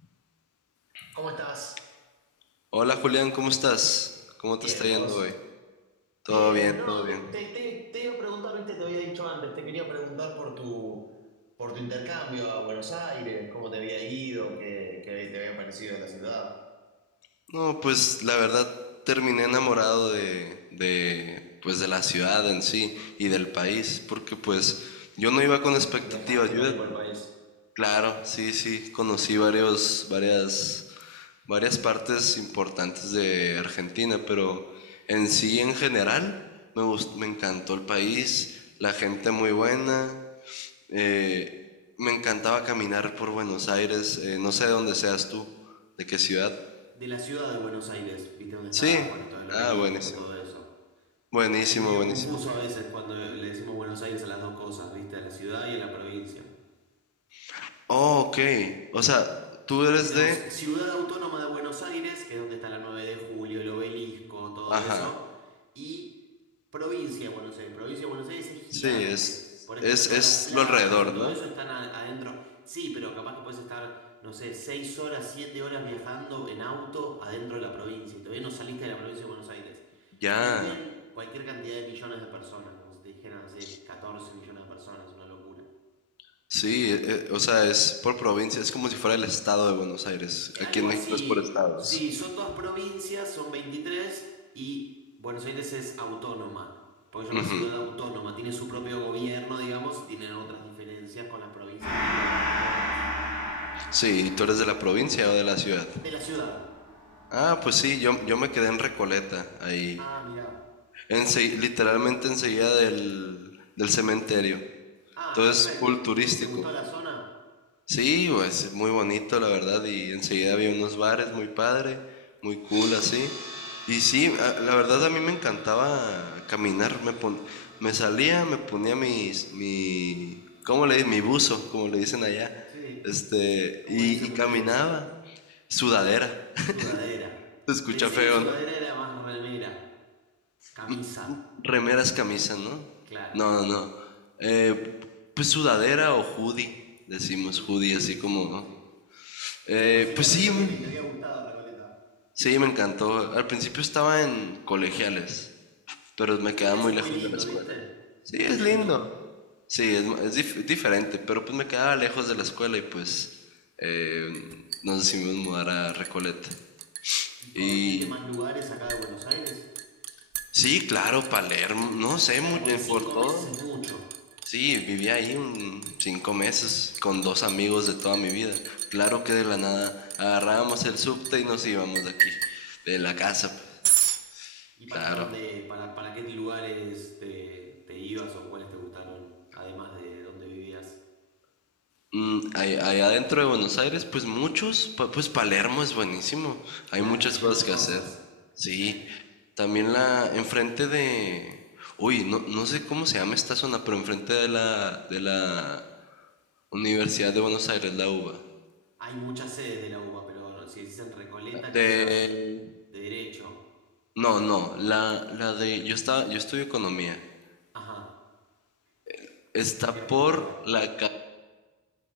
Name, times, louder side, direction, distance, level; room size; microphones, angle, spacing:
voice 1, 1.1-1.8 4.6-5.2 6.3-11.0 11.6-16.5 26.0-27.3 46.9-50.7 51.6-56.5 60.0-65.2 65.7-66.1 66.7-69.4 69.7-79.8 80.4-85.6 90.6-91.4 91.8-94.2 94.5-94.9 95.2-96.7 97.1-103.0 106.0-106.7 110.0-110.6 115.2-117.3 132.7-133.1 133.9-134.8 136.7-137.4 137.9-139.8 140.7-141.3 143.1-143.4 147.5-148.8 149.9-151.9 156.5-157.9 158.4-158.9 167.4-169.6 172.4-174.0 184.8-191.0 196.9-198.1 198.8-199.0 209.0-212.1 212.9-213.5 217.7-218.1 219.9-220.5, right 3 dB, 60° right, 0.9 m, -35 dB
voice 2, 2.7-4.1 4.4-5.3 6.3-7.2 17.5-18.7 19.1-26.7 27.8-36.4 36.8-40.2 40.5-41.5 42.0-45.5 46.1-46.5 48.7-49.1 49.5-50.2 51.3-52.4 57.3-59.3 59.7-60.4 64.7-65.1 68.7-69.4 69.8-71.3 80.2-80.7 83.6-83.8 86.5-92.0 97.3-97.6 103.8-106.0 107.3-110.0 110.9-113.5 113.8-114.6 115.3-116.7 117.9-122.0 122.4-123.3 123.9-130.3 130.6-132.7 133.0-135.4 135.7-137.0 137.7-138.6 140.9-141.0 141.3-141.4 141.6-142.9 143.3-144.1 144.4-145.0 145.4-146.7 147.1-148.6 149.2-151.0 152.4-155.5 155.9-157.6 158.3-159.1 159.7-163.3 163.8-164.4 164.8-166.6 167.0-168.1 170.5-173.5 174.5-183.8 184.3-184.7 184.9-185.3 192.1-198.0 198.6-199.2 199.6-205.8 206.7-208.4 211.5-212.6 214.2-217.2 219.1-219.3 219.5-221.1, left 7 dB, 80° left, 0.4 m, -26 dB
Gong, 101.8-108.8, left 1 dB, 45° left, 1.9 m, -32 dB
sound 1, 122.6-132.7, equal, 15° right, 1.2 m, -42 dB
Liquid, 164.3-166.3 166.5-167.2 167.4-181.3 181.9-182.6 183.8-184.2, right 13 dB, 85° right, 0.4 m, -31 dB
6.7 x 5.3 x 4.8 m
head